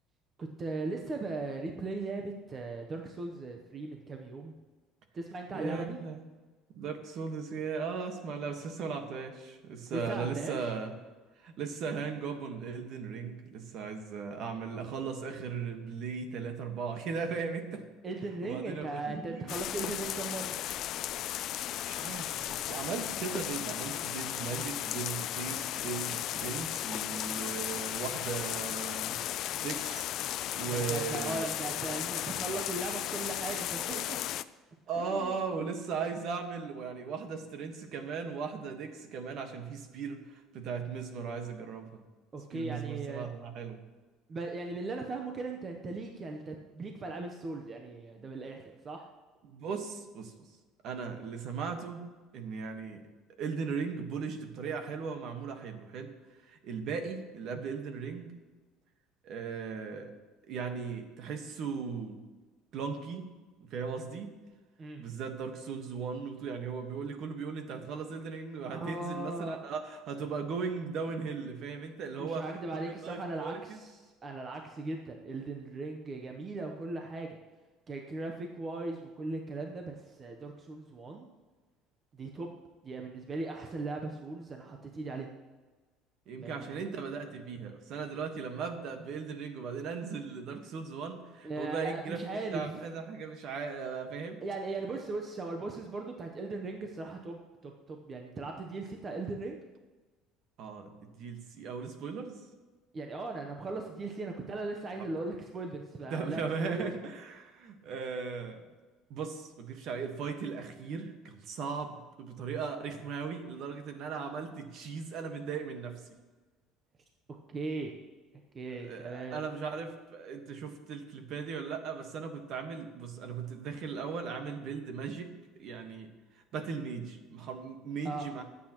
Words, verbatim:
كنت لسه بريبلاي لعبة دارك سولز ثري من كام يوم. تسمع انت على اللعبة دي؟ يا دارك سولز ايه، اه اسمع. لا بس لسه ما لعبتهاش لسه. لسه انا لسه لعبتهاش؟ لسه هانج اب اون الدن رينج. لسه عايز اعمل اخلص اخر بلاي تلاتة اربعة كده، فاهم انت؟ Elden Ring، وبعدين انت ابقى انت انت خلصت Elden Ring كام مرة؟ عملت كده بيت عملت بيت ماجيك بين بين بين بينس وواحدة سكس و انت انت اه انت انت انت تخلص اللعبة بكل حاجة. اه اه ولسه عايز اعمل يعني واحدة سترينث كمان وواحدة ديكس كمان، عشان في سبير بتاعت مزمر عايز اجربها. سبير اوكي مزمر يعني صراحة حلو. ب... يعني من اللي انا فاهمه كده، انت انت ليك يعني انت ليك في العاب السولز، يعني ده من الاخر صح؟ بص بص بص انا اللي سمعته ان يعني Elden Ring بولشت بطريقة حلوة ومعمولة حلو حلو. الباقي اللي قبل Elden Ring آه يعني تحسه كلونكي، فاهم قصدي؟ امم بالذات دارك سولز واحد و اتنين. يعني هو بيقول لي كله بيقول لي انت هتخلص Elden Ring وهتنزل مثلا اه آه، هتبقى جوينج داون هيل، فاهم انت اللي مش هو هكدب عليك الصراحة، اللايف انا العكس. كواليتي. انا العكس جدا. Elden Ring جميلة وكل حاجة كجرافيك وايز وكل الكلام ده، بس دارك سولز واحد دي توب، دي بالنسبة لي احسن لعبة سولز انا حطيت ايدي عليها. يمكن عشان فاهمني؟ انت بدأت بيها، بس انا دلوقتي لما ابدأ بإلدن رينج وبعدين انزل لدارك سولز واحد هو بقى ايه آه، مش الجرافيك عارف. بتاع كذا حاجة مش عارف، فاهم؟ يعني يعني بص بص هو البوسس برضو بتاعت Elden Ring الصراحة توب توب توب. يعني انت لعبت الدي ال سي بتاع Elden Ring؟ اه الدي ال سي او السبويلرز يعني اه انا انا مخلص الدي ال سي. انا كنت انا لسه عايز اللي اقول لك سبويل، بس ده لا سبويلرز. كمان. آه، بص ما اكذبش عليك، الفايت الاخير كان صعب بطريقه رخمه قوي لدرجه ان انا عملت تشيز، انا متضايق من نفسي. اوكي اوكي آه، انا تمام. مش عارف انت شفت الكليبات دي ولا لا، بس انا كنت عامل، بص انا كنت داخل الاول عامل بيلد ماجيك يعني باتل ميج مح- ميج اه مع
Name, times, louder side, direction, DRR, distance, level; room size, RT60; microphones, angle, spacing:
voice 1, 0.4-4.5 5.1-6.0 9.9-10.7 18.0-20.5 30.7-34.0 34.9-35.4 42.3-43.3 44.3-49.1 64.8-65.0 68.7-69.6 72.2-77.4 77.9-81.3 82.2-82.5 82.8-85.3 86.4-86.8 91.4-92.6 94.4-97.4 97.6-99.6 102.9-106.9 117.5-117.9 118.5-119.4 128.0-128.3, right 3 dB, 25° right, 3 dB, 0.8 m, -38 dB
voice 2, 5.5-6.2 6.7-10.9 11.4-17.8 18.4-19.6 21.8-30.1 30.6-31.5 34.0-34.1 34.9-42.0 42.5-43.8 48.2-48.3 49.4-50.5 50.8-52.0 52.3-53.0 53.4-56.1 56.4-58.3 59.2-60.1 60.5-62.2 62.7-63.2 63.6-64.3 65.0-72.4 73.0-73.8 86.3-92.2 92.5-94.4 100.6-102.4 105.0-105.1 106.1-108.6 109.1-116.2 118.8-125.3 125.6-128.4, right 5 dB, 50° right, 6 dB, 1.4 m, -38 dB
sound 1, 19.5-34.4, left 12 dB, 45° left, 0.4 m, -35 dB
23.0 x 8.5 x 3.0 m, 1.3 s
cardioid pair, 160°, 0 cm